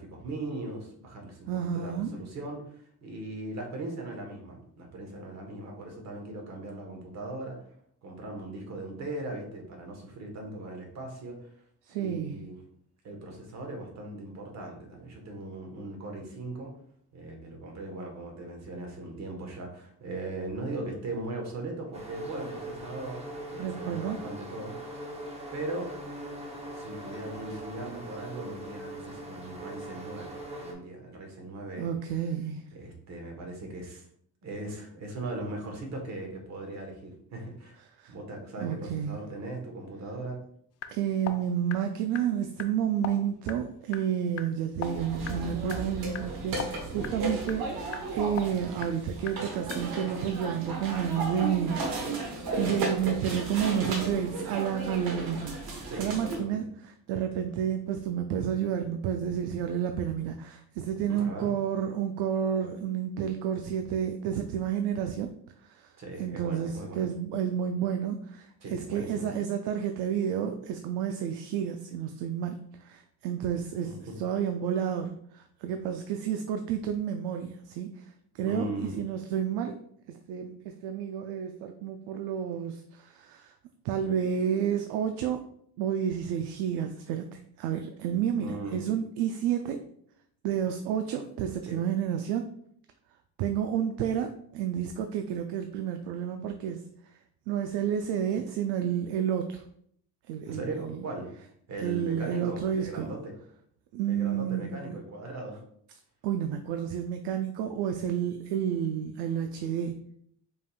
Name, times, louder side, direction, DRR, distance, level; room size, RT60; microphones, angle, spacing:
voice 1, 0.0-7.6 8.0-11.5 12.0-12.6 13.0-16.7 17.1-23.2 23.5-24.8 25.5-25.9 26.7-31.9 32.7-34.1 34.4-37.8 38.1-40.4 46.9-47.1 55.9-56.6 61.1-61.5 66.0-67.1 68.6-69.3 73.8-74.2 78.4-79.0 88.4-88.8 91.6-91.8 100.5-101.3 101.7-103.3 104.1-105.6, right 2 dB, 45° right, 2 dB, 1.2 m, -39 dB
voice 2, 1.5-2.1 11.9-12.4 23.6-24.2 31.8-32.7 38.0-38.1 38.6-39.2 40.9-55.6 56.0-65.3 65.6-65.9 66.2-73.9 74.2-79.8 80.1-83.5 83.8-85.4 85.8-89.8 90.4-92.5 93.4-96.9 97.5-99.6 100.3-101.0 101.8-103.1 103.9-105.0 106.2-110.0, right 9 dB, 90° right, 6 dB, 0.5 m, -30 dB
Muslim pray in Chinese mosque in Xi'an, 21.9-30.7, right 1 dB, 15° right, 0.7 m, -41 dB
sound 1, 40.7-50.2, left 8 dB, 40° left, 0.4 m, -43 dB
sound 2, 44.8-56.4, right 2 dB, 60° right, 1.1 m, -35 dB
5.4 x 3.4 x 2.3 m, 0.66 s
cardioid pair, 130°, 40 cm